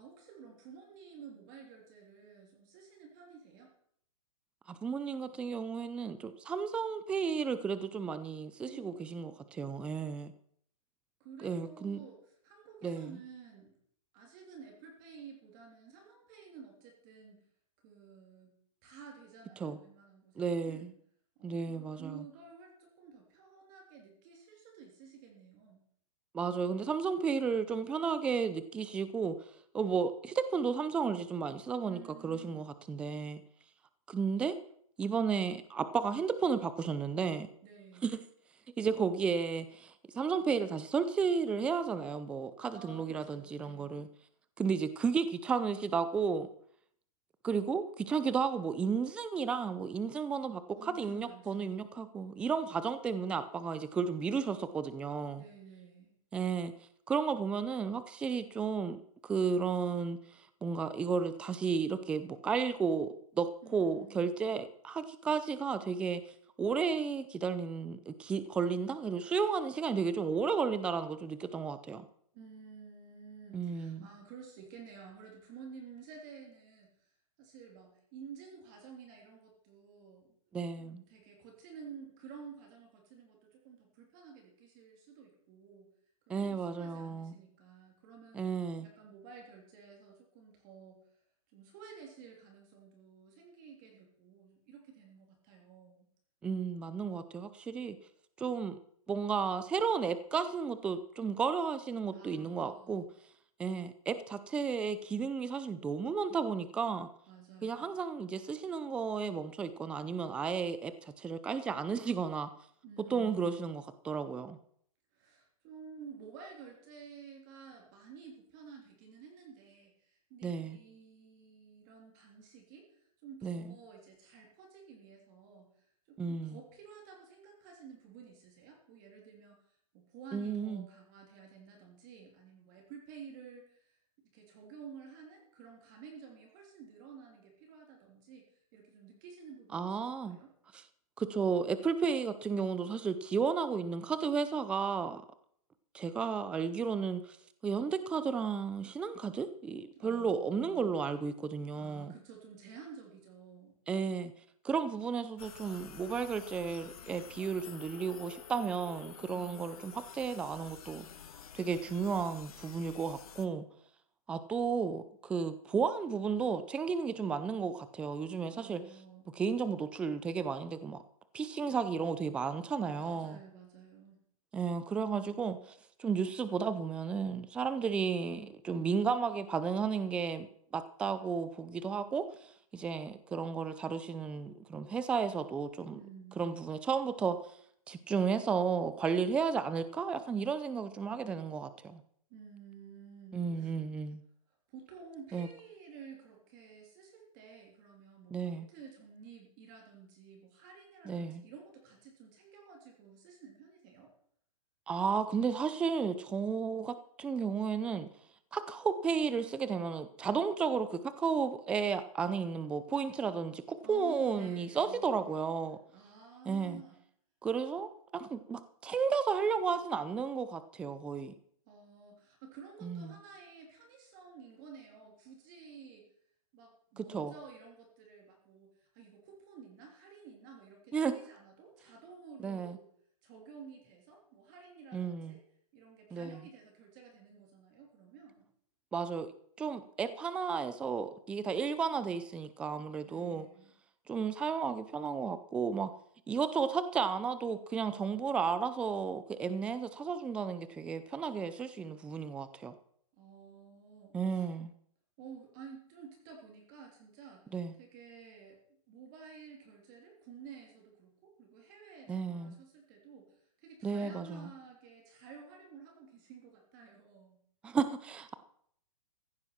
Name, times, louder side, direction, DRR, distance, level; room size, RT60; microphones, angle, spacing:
voice 1, 0.0-3.7 8.6-9.6 11.2-13.8 14.1-17.4 17.8-21.0 21.4-25.8 31.8-32.7 37.6-38.1 42.7-44.0 50.7-51.9 55.4-56.1 63.6-64.4 72.3-76.9 77.4-80.3 80.8-85.9 86.3-88.5 88.8-91.1 91.5-96.1 102.1-103.1 107.3-108.0 112.8-113.7 115.1-134.0 134.3-140.5 149.9-151.0 151.7-153.8 159.2-159.7 168.4-169.3 173.0-174.2 185.9-186.4 192.3-193.7 194.7-204.1 213.8-215.1 215.9-217.0 221.7-226.0 226.5-232.8 233.2-235.4 235.7-238.5 243.0-243.8 253.1-254.5 255.2-258.6 258.9-267.4, right 6 dB, 30° right, 1 dB, 3.3 m, -52 dB
voice 2, 4.7-10.3 11.4-12.0 12.8-13.2 19.6-19.8 20.4-20.9 21.4-22.2 26.3-29.4 29.7-33.4 34.1-34.5 35.0-37.5 38.0-38.2 38.8-44.1 44.6-46.5 47.4-55.4 56.3-56.7 57.1-60.2 60.6-66.2 66.6-72.0 73.5-74.0 80.5-81.0 86.3-87.4 88.3-88.9 96.4-98.0 98.4-98.8 99.1-103.0 103.6-107.1 107.6-112.5 113.1-114.6 120.4-120.8 123.4-123.7 126.2-126.6 130.3-130.8 139.7-140.4 141.2-145.2 145.9-147.4 147.6-152.1 153.9-154.3 154.6-161.1 161.5-163.6 164.3-168.8 169.4-171.0 171.3-173.4 174.5-175.6 176.0-182.3 182.7-186.0 186.4-187.4 187.9-192.0 193.3-194.2 195.3-195.5 198.3-198.7 201.1-201.4 204.9-208.1 208.5-215.8 216.5-216.8 217.4-221.3 222.8-223.1 227.0-227.3 230.9-231.1 232.4-232.8 234.9-235.4 236.1-236.4 238.9-239.3 239.6-243.5 244.1-245.9 246.3-252.7 254.1-254.7 257.5-257.7 262.1-262.6 263.8-264.5 267.6-268.3, right 6 dB, 5° right, 12 dB, 0.5 m, -33 dB
sound 1, 155.4-163.5, left 8 dB, 80° left, 1.2 m, -50 dB
15.5 x 9.7 x 5.9 m, 0.64 s
hypercardioid pair, 165°, 19 cm